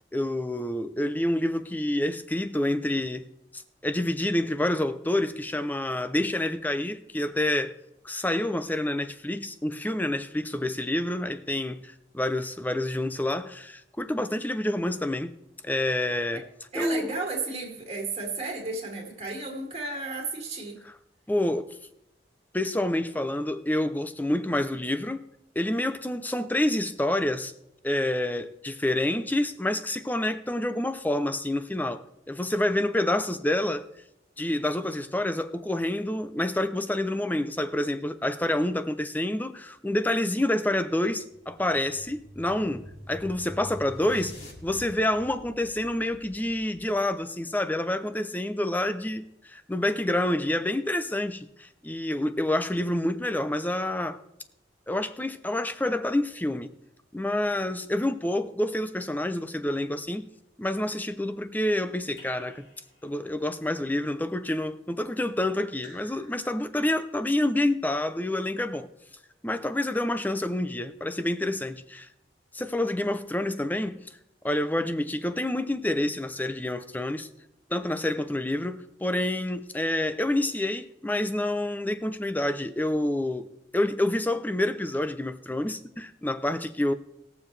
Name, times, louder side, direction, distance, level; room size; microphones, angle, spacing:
voice 1, 0.1-7.7 8.0-15.3 15.6-16.5 16.7-17.1 20.8-21.0 21.3-21.8 22.5-25.2 25.6-27.5 27.8-33.9 34.4-54.2 54.9-56.7 57.1-60.3 60.6-62.7 63.0-68.9 69.4-72.1 72.5-74.0 74.4-77.3 77.7-83.5 83.7-86.9, left 1 dB, 10° left, 0.5 m, -28 dB
voice 2, 16.7-20.8, right 3 dB, 40° right, 2.2 m, -33 dB
sound 1, 41.1-47.2, equal, 35° left, 2.5 m, -46 dB
Raindrop / Drip, 62.2-63.4 65.8-67.1, left 2 dB, 85° left, 2.8 m, -53 dB
20.5 x 7.2 x 3.3 m
head